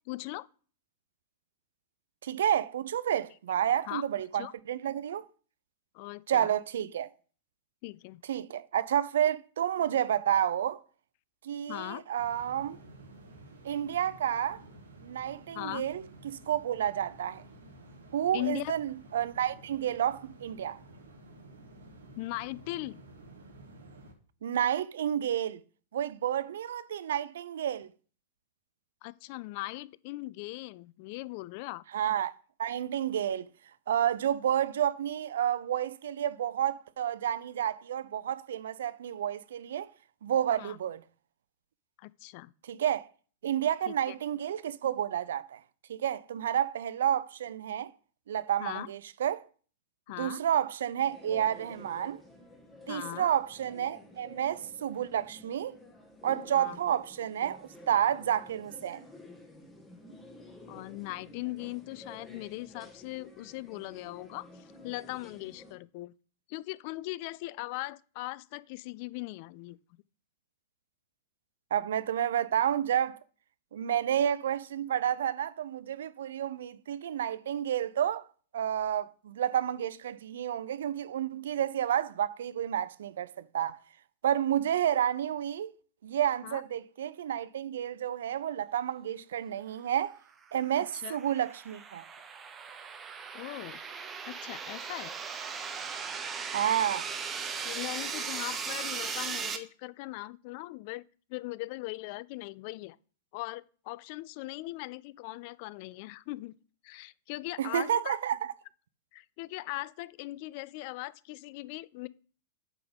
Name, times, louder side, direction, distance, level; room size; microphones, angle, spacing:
voice 1, 0.1-0.5 3.9-4.0 4.3-4.5 5.9-6.5 7.8-8.2 11.7-12.0 15.5-15.8 18.3-18.7 22.2-23.0 29.0-31.8 40.6-40.8 42.0-42.5 43.9-44.2 48.6-48.9 50.1-50.4 52.9-53.3 56.6-56.8 60.7-66.1 66.5-69.8 86.4-86.6 90.8-91.2 93.3-93.8 94.3-95.1 97.6-101.0 101.3-103.0 103.3-106.5 106.8-108.2 109.1-112.1, left 20 dB, 50° left, 0.3 m, -39 dB
voice 2, 2.2-5.2 6.3-7.1 8.3-10.8 11.4-12.8 13.6-14.6 15.0-17.4 18.1-20.8 24.4-25.6 25.9-27.9 31.9-32.3 32.6-33.5 33.9-39.9 40.2-41.0 42.6-43.1 43.4-45.6 45.9-47.9 48.3-49.4 50.2-52.2 52.9-55.8 56.2-59.0 71.7-73.2 73.7-78.2 78.5-83.8 84.2-85.7 86.0-90.2 90.5-92.0 96.5-97.1 107.6-108.5, right 10 dB, 70° right, 0.4 m, -30 dB
sound 1, 12.2-24.1, right 1 dB, 85° right, 1.6 m, -52 dB
sound 2, 51.1-65.7, left 2 dB, 10° left, 1.7 m, -51 dB
sound 3, 90.6-99.6, right 6 dB, 20° right, 1.0 m, -38 dB
8.8 x 3.9 x 5.3 m
hypercardioid pair, 100°, 0 cm